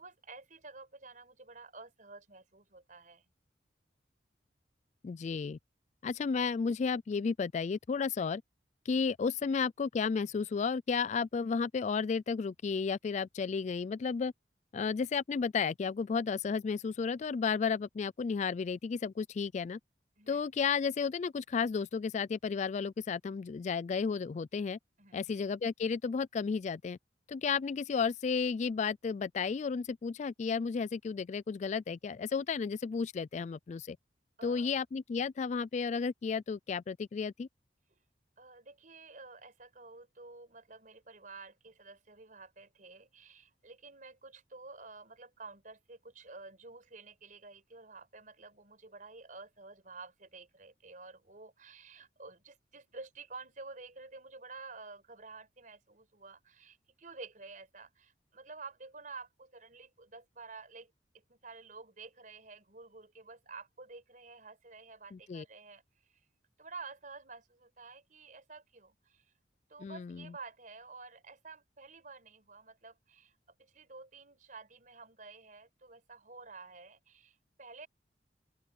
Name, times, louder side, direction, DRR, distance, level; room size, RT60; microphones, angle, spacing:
voice 1, 0.0-3.3 20.2-20.4 25.0-25.4 34.4-34.8 38.4-60.9 61.3-65.8 66.6-69.3 69.7-73.3 73.6-77.9, right 3 dB, 50° right, 5.2 m, -51 dB
voice 2, 5.0-5.6 6.0-8.4 8.9-14.3 14.7-19.8 20.3-24.8 25.1-27.0 27.3-34.0 34.4-37.5 65.1-65.4 69.8-70.3, left 5 dB, 40° left, 0.3 m, -33 dB
open air
head